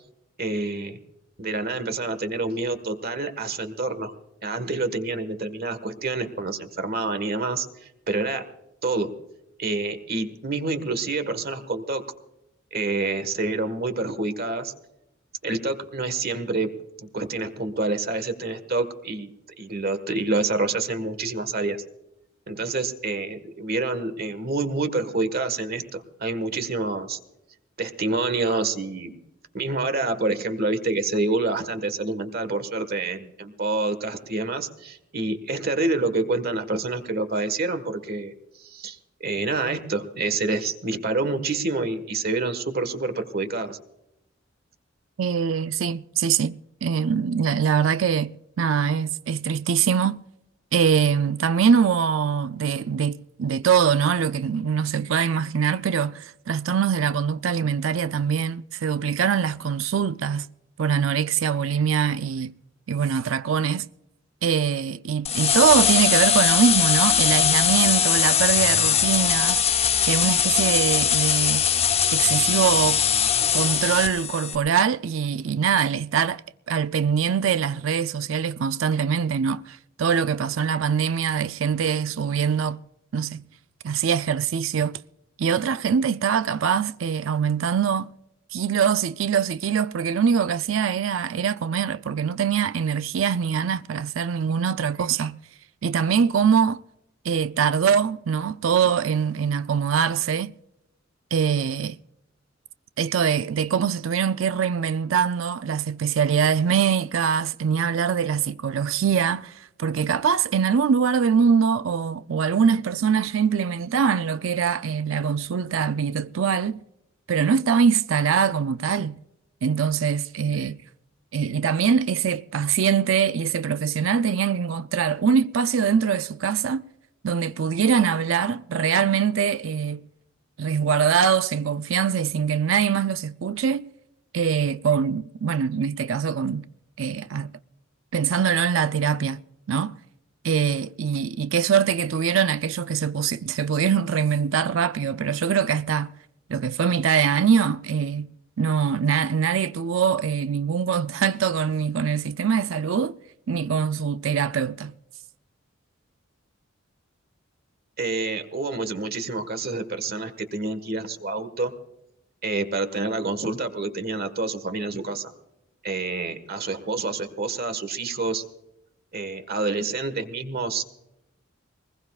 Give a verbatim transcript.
eh, de la nada empezaron a tener un miedo total a su entorno. Antes lo tenían en determinadas cuestiones, cuando se enfermaban y demás, pero era todo. Eh, y mismo inclusive personas con T O C eh, se vieron muy perjudicadas. El T O C no es siempre cuestiones puntuales, a veces tenés T O C y, y, lo, y lo desarrollás en muchísimas áreas. Entonces, eh, vieron eh, muy, muy perjudicadas en esto. Hay muchísimos testimonios y mismo ahora, por ejemplo, viste que se divulga bastante de salud mental, por suerte, en, en podcast y demás. Y es terrible lo que cuentan las personas que lo padecieron porque, eh, nada, esto, eh, se les disparó muchísimo y, y se vieron súper, súper perjudicadas. Eh, sí, sí, sí. Eh, la, la verdad que nada, es, es tristísimo. Eh, también hubo de, de, de todo, ¿no? Lo que uno se pueda imaginar, pero trastornos de la conducta alimentaria también. Se duplicaron las consultas por anorexia, bulimia y, y bueno, atracones. Eh, y, y todo tiene que ver con lo mismo, ¿no? El aislamiento, la pérdida de rutinas, de una especie de, de excesivo control corporal y, y nada, el estar al pendiente de las redes sociales constantemente, ¿no? Todo lo que pasó en la pandemia de gente subiendo, no sé, que hacía ejercicio y otra gente estaba capaz eh, aumentando kilos y kilos y kilos porque lo único que hacía era, era comer, porque no tenía energías ni ganas para hacer ninguna otra cosa. Y también cómo eh, tardó, ¿no? Todo en, en acomodarse. Eh, Esto de, de cómo se tuvieron que ir reinventando las especialidades médicas, ni hablar de la psicología, porque capaz en algún lugar del mundo o, o algunas personas ya implementaban lo que era eh, la consulta virtual, pero no estaba instalada como tal. Entonces, eh, eh, y también ese paciente y ese profesional tenían que encontrar un espacio dentro de su casa donde pudieran hablar realmente eh, resguardados en confianza y sin que nadie más los escuche, eh, con, bueno, en este caso con eh, a- pensándolo en la terapia, ¿no? Eh, y, y qué suerte que tuvieron aquellos que se, pusi- se pudieron reinventar rápido, pero yo creo que hasta lo que fue mitad de año, eh, no, na- nadie tuvo eh, ningún contacto con, ni con el sistema de salud ni con su terapeuta. Eh, hubo mu- muchísimos casos de personas que tenían que ir a su auto eh, para tener la consulta porque tenían a toda su familia en su casa. Eh, a su esposo, a su esposa, a sus hijos, eh, adolescentes mismos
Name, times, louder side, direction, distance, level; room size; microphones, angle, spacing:
voice 1, 0.4-1.0 1.4-4.1 4.4-8.4 8.8-9.1 9.6-12.0 12.7-14.7 15.4-16.7 17.0-19.3 19.6-21.8 22.5-27.2 27.8-29.1 29.5-43.8 158.0-161.7 162.4-165.3 165.8-168.4 169.1-170.9, right 3 dB, 50° right, 1.5 m, -27 dB
voice 2, 45.2-50.2 50.7-60.5 60.8-62.5 62.9-63.9 64.4-71.7 72.1-73.0 73.5-76.4 76.7-82.8 83.1-83.4 83.8-85.0 85.4-88.1 88.5-95.4 95.8-96.8 97.2-100.5 101.3-102.0 103.0-116.8 117.3-119.2 119.6-120.8 121.3-126.8 127.2-130.0 130.6-133.9 134.3-136.7 137.0-137.5 138.1-139.4 139.7-139.9 140.4-146.1 146.5-153.2 153.5-154.9, right 7 dB, 80° right, 0.4 m, -23 dB
sound 1, 65.2-74.5, left 8 dB, 30° left, 0.7 m, -21 dB
22.0 x 20.5 x 2.4 m
head